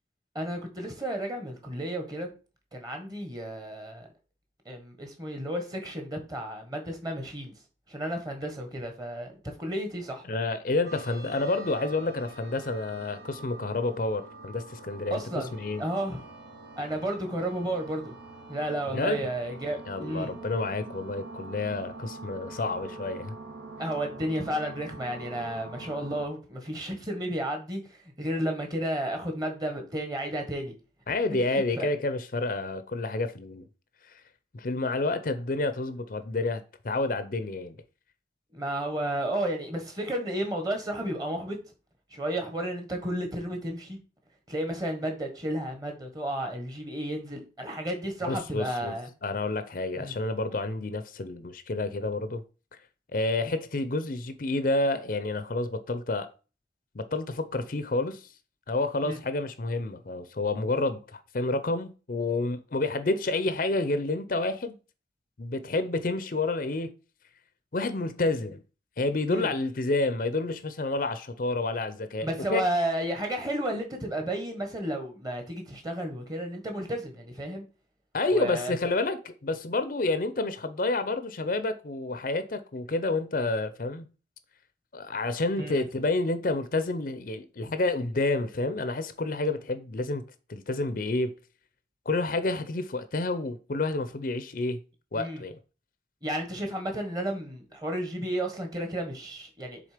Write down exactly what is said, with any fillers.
انا كنت لسه راجع من الكليه وكده. كان عندي آه، آم، اسمه ايه اللي هو السكشن ده بتاع ماده اسمها ماشينز، عشان انا في هندسه وكده. فانت في كليه ايه صح؟ آه، ايه ده انت فند... انا برضو عايز اقول لك انا في هندسه، انا قسم كهرباء باور هندسه اسكندريه. انت قسم اصلا ايه؟ اه انا برضو كهربا باور برضو. لا لا والله بجد؟ يا جا يلا امم ربنا معاك، والله الكليه قسم صعب شويه. هو الدنيا فعلا رخمه يعني. انا ما شاء الله ما فيش ترم بيعدي غير لما كده اخد ماده تاني اعيدها تاني. عادي عادي، ف كده كده مش فارقه كل حاجه في ال... في ال- مع الوقت الدنيا هتظبط والدنيا هتتعود على الدنيا يعني. ما هو اه يعني بس فكرة ان ايه الموضوع الصراحة بيبقى محبط شوية. حوار ان انت كل ترم تمشي تلاقي مثلا مادة تشيلها، مادة تقع، الجي بي اي ينزل، الحاجات دي الصراحة بص بص بتبقى. بص انا اقول لك حاجه، عشان مم. انا برضو عندي نفس المشكله كده برضو. آه، حته جزء الجي بي اي ده، يعني انا خلاص بطلت بطلت افكر فيه خالص. هو خلاص مم. حاجه مش مهمه، خلاص هو مجرد حرفيا رقم وما بيحددش اي حاجه غير اللي انت واحد بتحب تمشي ورا ايه، واحد ملتزم. هي بيدل على مم. الالتزام، ما يدلش مثلا ولا على الشطاره ولا على الذكاء بس هو وفي. هي حاجة حلوة ان انت تبقى باين مثلا لو ما تيجي تشتغل وكده ان انت ملتزم يعني، فاهم؟ و ايوه بس خلي بالك، بس برضو يعني انت مش هتضيع برضو شبابك وحياتك وكده وانت فاهم، علشان ت- مم. تبين ان انت ملتزم ل- يعني الحاجه قدام. فاهم؟ انا حاسس كل حاجه بتحب لازم تلتزم بايه، كل حاجة هتيجي في وقتها وكل واحد المفروض يعيش ايه وقته مم. يعني. يعني انت شايف عامة ان انا م- حوار الجي بي اي اصلا كده كده مش يعني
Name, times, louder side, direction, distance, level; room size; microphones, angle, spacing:
voice 1, 0.3-2.3 2.7-4.1 4.6-7.5 7.9-10.2 15.1-16.2 16.8-18.1 18.5-20.3 23.8-27.8 28.2-30.7 31.5-31.9 38.5-41.6 42.1-44.0 44.5-49.1 50.0-50.1 59.0-59.2 69.3-69.5 72.2-77.6 78.3-78.8 85.6-85.8 95.1-95.4 96.2-99.8, right 1 dB, 20° right, 1.3 m, -32 dB
voice 2, 10.3-15.2 15.6-15.8 18.9-19.3 19.9-23.3 31.1-33.6 34.5-37.8 48.3-48.9 49.2-52.4 53.1-56.3 56.9-58.3 58.7-64.8 65.4-66.9 67.7-68.6 69.0-72.6 78.1-84.1 84.9-90.2 90.5-91.3 92.1-94.8 95.1-95.6, left 2 dB, 50° left, 0.6 m, -29 dB
sound 1, 10.8-26.3, right 3 dB, 75° right, 1.8 m, -45 dB
6.5 x 3.8 x 5.0 m
head